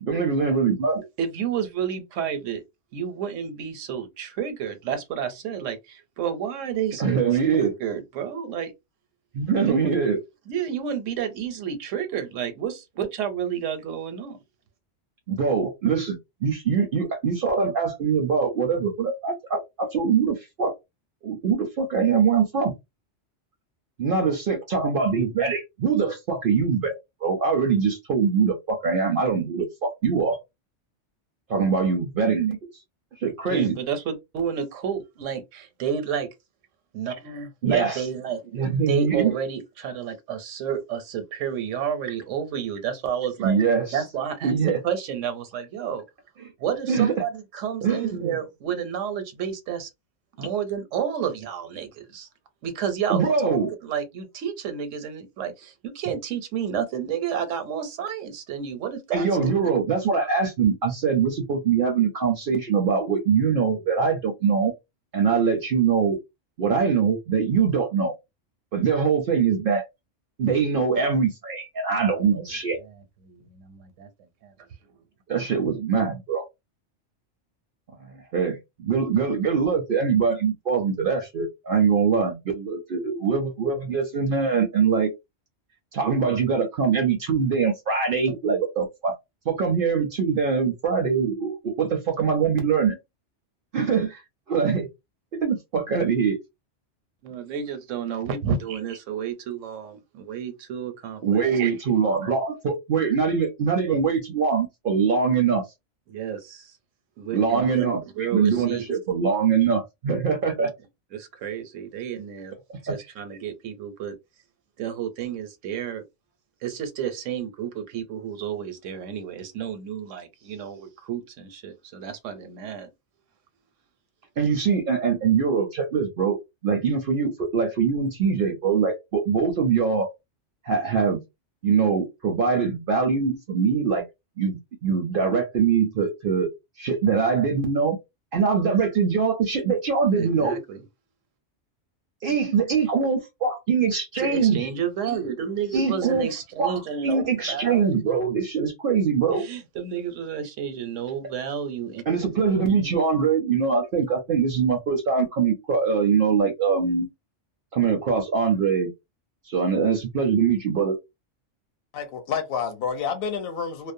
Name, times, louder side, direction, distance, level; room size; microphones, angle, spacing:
voice 1, 0.0-1.0 7.0-7.7 9.3-10.2 15.3-20.7 21.2-22.7 24.0-26.9 27.2-30.4 31.5-32.6 33.2-33.7 37.6-38.0 38.5-39.4 43.4-44.0 44.4-44.8 46.9-47.1 47.8-48.3 53.1-53.7 59.1-64.7 65.1-66.2 66.6-68.1 68.7-69.8 70.4-72.8 75.3-76.4 78.1-85.1 85.9-89.1 89.5-93.0 93.7-94.2 94.5-94.9 95.3-96.4 101.2-105.6 107.3-110.7 112.9-113.0 124.4-126.4 126.6-130.1 130.6-131.2 131.6-134.0 134.4-136.5 136.8-138.0 138.3-140.6 142.2-144.7 145.7-146.3 146.6-149.4 152.1-157.1 157.7-158.9 159.4-161.0, right 6 dB, 60° right, 0.6 m, -23 dB
voice 2, 1.2-2.6 2.9-8.7 9.6-9.9 10.5-14.4 33.5-36.3 36.9-38.4 38.9-43.6 43.9-46.0 46.6-49.9 50.4-52.3 52.6-59.5 73.2-74.1 74.4-74.5 97.2-101.7 102.2-102.3 106.1-106.7 107.2-107.9 108.1-108.9 110.6-110.7 111.1-112.6 112.8-114.2 114.8-116.0 116.6-122.9 140.2-140.8 144.2-147.9 149.3-152.0 152.7-152.9, right 8 dB, 90° right, 1.0 m, -30 dB
voice 3, 161.9-163.9, left 6 dB, 60° left, 0.8 m, -29 dB
2.4 x 2.0 x 2.5 m
omnidirectional pair, 1.2 m